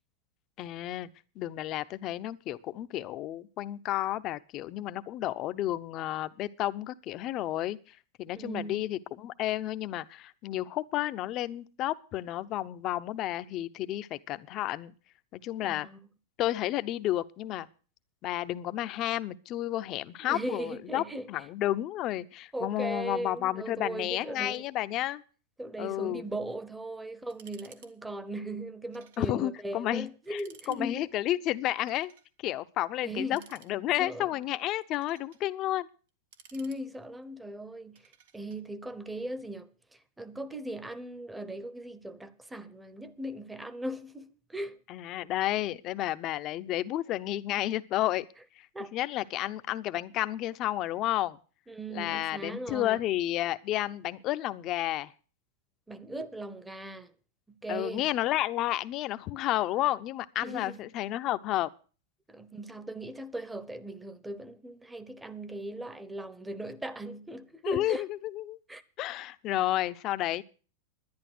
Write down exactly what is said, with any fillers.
À, đường Đà Lạt tôi thấy nó kiểu cũng kiểu quanh co á bà, kiểu nhưng mà nó cũng đổ đường ờ, bê tông các kiểu hết rồi, thì nói chung là Ừ. đi thì cũng êm thôi, nhưng mà nhiều khúc á nó lên dốc rồi nó vòng vòng á bà, thì thì đi phải cẩn thận. Nói chung là Ờ. tôi thấy là đi được, nhưng mà bà đừng có mà ham mà chui vô hẻm hóc rồi dốc thẳng đứng rồi vòng Ok, vòng vòng vòng vòng vòng thì ờ, thôi bà thôi cái né chỗ ngay đấy, nhé bà nhá. chỗ đấy xuống đi Ừ. bộ thôi, không thì lại không còn cái mặt tiền mà có về mất. mấy có mấy cái clip trên mạng ấy, kiểu phóng lên cái Ê, dốc thẳng đứng ấy xong sợ. rồi ngã, trời ơi đúng kinh luôn. Ui, sợ lắm, trời ơi. Ê, thế còn cái ờ, gì nhở? Ờ, có cái gì ăn ở đấy, có cái gì kiểu đặc sản mà nhất định phải ăn không? À đây đây, bà bà lấy giấy bút ra ghi ngay cho tôi. Thứ nhất là cái ăn ăn cái bánh căn kia xong rồi đúng không, Ừ, ăn là đến sáng trưa rồi. thì à, đi ăn bánh ướt lòng gà. Bánh ướt lòng gà. Ok. Ừ, nghe nó lạ lạ, nghe nó không hợp đúng không, nhưng mà ăn là sẽ thấy nó hợp hợp. Không sao, tôi nghĩ chắc tôi hợp, tại bình thường tôi vẫn hay thích ăn cái loại lòng rồi nội tạng. Rồi sau đấy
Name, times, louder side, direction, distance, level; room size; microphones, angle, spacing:
voice 1, 0.6-1.1 1.4-7.8 8.2-14.9 15.3-15.9 16.4-17.7 18.2-25.2 25.8-26.3 29.2-32.1 32.4-33.4 33.7-35.9 44.9-48.2 48.9-51.4 51.9-55.1 57.7-61.7 67.6-68.6 69.0-70.4, left 14 dB, 40° left, 0.7 m, -31 dB
voice 2, 8.3-8.9 15.6-16.0 20.2-21.3 22.5-24.6 25.6-31.1 33.0-33.5 34.0-34.3 36.5-38.0 38.3-39.7 40.2-44.8 48.7-49.0 51.7-53.0 55.9-57.1 57.5-58.1 60.4-60.8 62.3-68.0 68.7-68.8, right 1 dB, 5° right, 1.0 m, -38 dB
sound 1, 27.3-27.9 28.2-28.3 28.9-29.4 29.7-29.8 30.2-30.8 31.8-32.3 33.2-34.1 34.7-35.4 36.1-37.2 38.0-38.6, right 7 dB, 80° right, 1.7 m, -56 dB
11.5 x 10.5 x 6.1 m
supercardioid pair, 130°, 0 cm